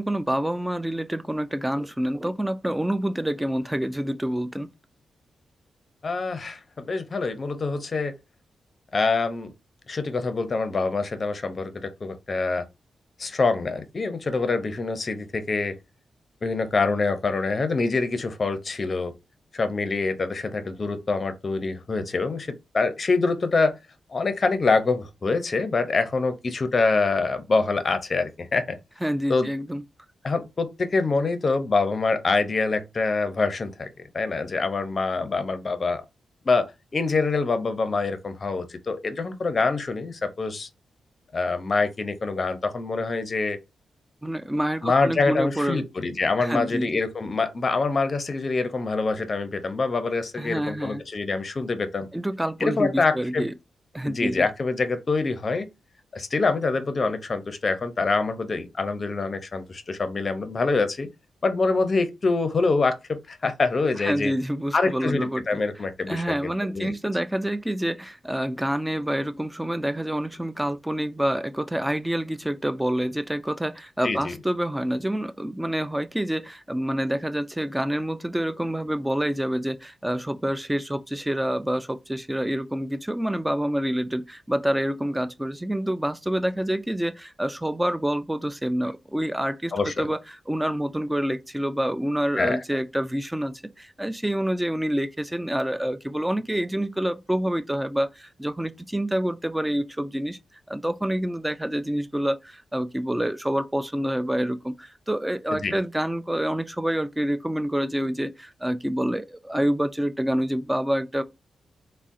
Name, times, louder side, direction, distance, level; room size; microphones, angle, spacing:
voice 1, 0.0-4.7 29.0-29.8 44.2-45.8 46.4-46.9 50.4-51.0 52.1-53.5 53.9-54.5 64.0-65.4 66.1-100.4 100.7-111.2, right 1 dB, 10° right, 0.3 m, -27 dB
voice 2, 6.0-8.1 8.9-9.5 9.9-12.7 13.2-15.8 16.4-19.1 19.5-23.8 24.1-28.8 29.3-29.5 30.2-33.9 34.1-36.0 36.4-40.7 41.3-43.6 44.8-52.1 52.6-53.4 54.0-55.7 56.1-61.1 61.4-64.3 64.7-66.9 74.0-74.4 89.7-90.1 92.4-92.6 105.5-105.7, left 3 dB, 45° left, 0.5 m, -25 dB
3.7 x 2.0 x 2.5 m
cardioid pair, 80°, 0 cm